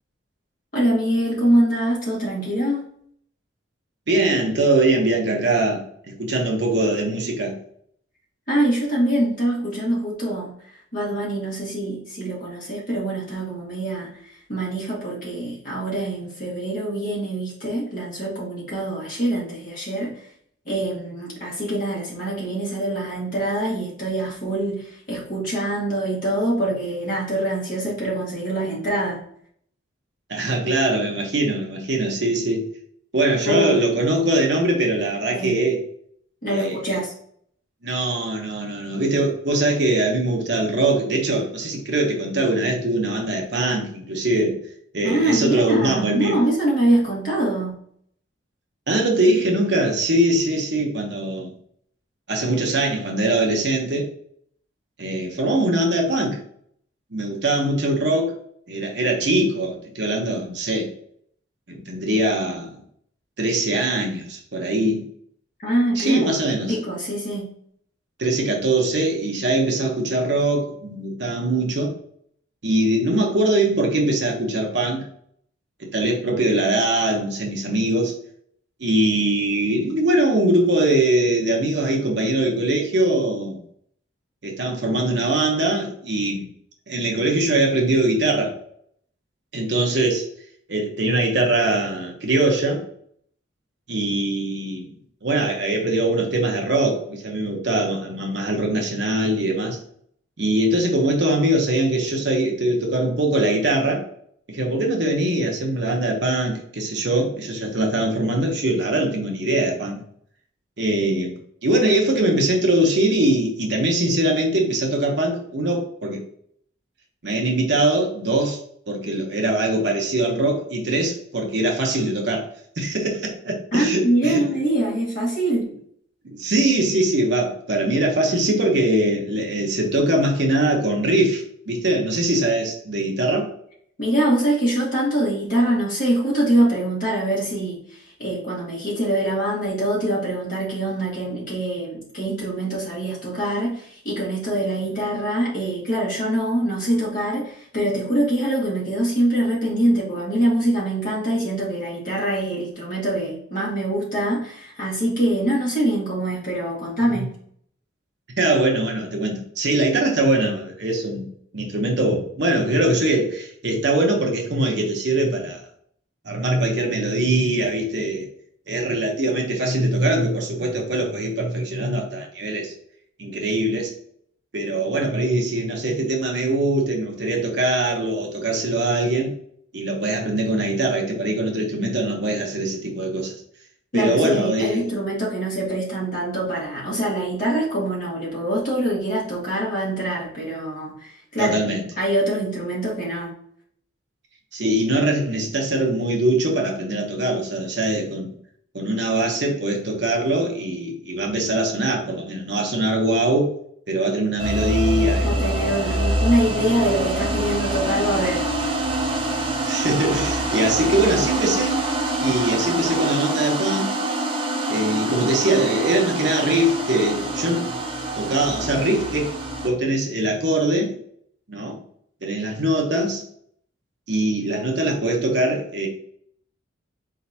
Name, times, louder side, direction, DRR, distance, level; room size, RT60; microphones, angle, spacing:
voice 1, 0.7-2.9 8.5-20.1 20.7-29.2 33.4-33.8 35.3-35.5 36.4-37.1 45.0-47.8 65.6-66.3 66.7-67.5 123.7-125.7 134.0-157.3 183.9-193.3 205.2-208.4, right 1 dB, 45° left, -5 dB, 1.9 m, -24 dB
voice 2, 4.1-7.5 30.3-32.6 33.1-35.8 36.5-37.0 37.8-44.6 44.9-46.4 48.9-51.5 52.3-54.1 55.0-56.4 57.1-58.4 58.7-60.9 61.7-62.8 63.4-65.1 66.0-66.8 68.2-71.9 72.6-75.1 75.8-78.1 78.8-83.6 84.4-86.5 86.9-88.6 89.5-90.2 90.7-92.8 93.9-94.9 95.2-99.8 100.4-104.0 104.5-110.0 110.8-116.2 117.2-118.6 118.9-122.5 122.8-124.4 126.2-133.5 158.4-161.3 161.5-165.6 166.2-168.3 168.7-172.7 173.2-173.9 174.5-179.3 179.7-183.3 183.9-184.9 191.4-191.9 194.5-198.3 198.7-203.5 203.9-205.3 209.6-211.8 212.2-214.0 214.7-217.7 218.2-219.3 219.6-220.9 221.5-221.8 222.2-223.2 224.1-225.9, right 1 dB, 60° right, 0 dB, 1.0 m, -22 dB
sound 1, 204.4-219.7, right 1 dB, 25° right, 0.7 m, -25 dB
4.5 x 3.7 x 2.8 m, 0.64 s
head